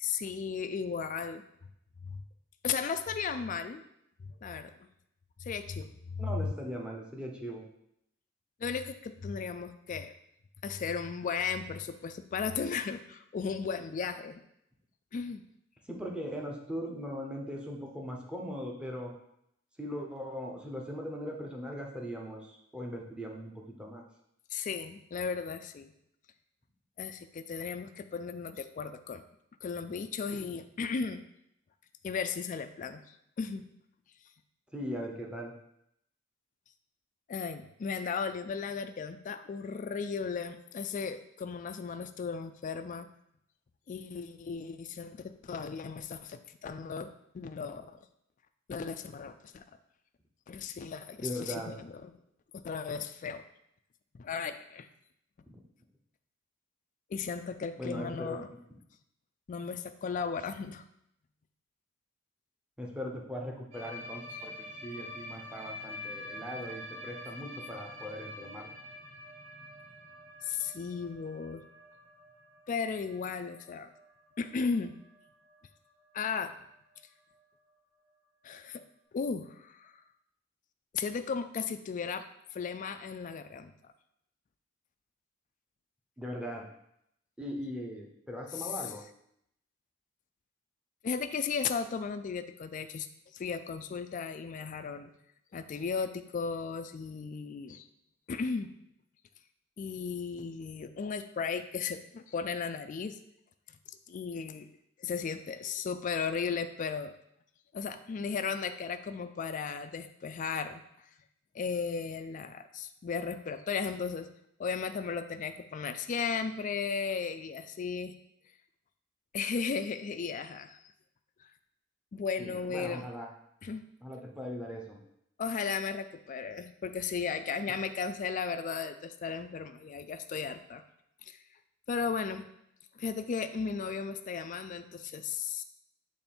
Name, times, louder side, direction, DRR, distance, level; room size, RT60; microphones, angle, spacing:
voice 1, 0.0-1.4 2.1-2.2 2.6-3.8 4.4-4.7 5.4-6.5 8.6-10.1 10.6-14.4 15.1-15.4 24.5-25.9 27.0-29.2 29.6-31.2 32.0-33.0 33.4-33.6 37.3-43.1 43.9-48.0 48.7-49.6 50.5-52.1 52.5-53.4 54.1-54.9 57.1-58.5 59.5-60.8 70.4-71.6 72.7-73.9 74.4-74.9 76.1-76.5 78.4-78.8 79.1-79.9 80.9-82.3 82.5-83.7 88.6-88.7 91.0-93.1 93.3-95.1 95.5-97.8 98.3-98.7 99.8-103.2 104.1-104.7 105.0-107.1 107.7-110.8 111.5-114.3 114.6-118.1 119.3-120.8 122.1-123.0 123.6-123.9 125.4-130.8 131.3-131.4 131.9-132.4 133.0-135.6, left 5 dB, 40° left, 8 dB, 0.3 m, -35 dB
voice 2, 6.2-7.6 15.8-19.1 19.8-24.0 34.7-35.5 51.2-51.7 55.5-55.6 57.8-58.4 58.7-58.8 62.8-64.5 64.8-68.7 86.2-86.6 87.4-89.0 122.4-123.3 124.0-125.0 127.7-127.8, equal, 5° right, -1 dB, 0.9 m, -39 dB
sound 1, 63.7-75.6 75.9-76.1 76.4-76.6 76.9-77.0 77.3-77.4 78.5-78.6, left 1 dB, 85° right, 2.1 m, -47 dB
6.9 x 3.2 x 4.3 m, 0.75 s
head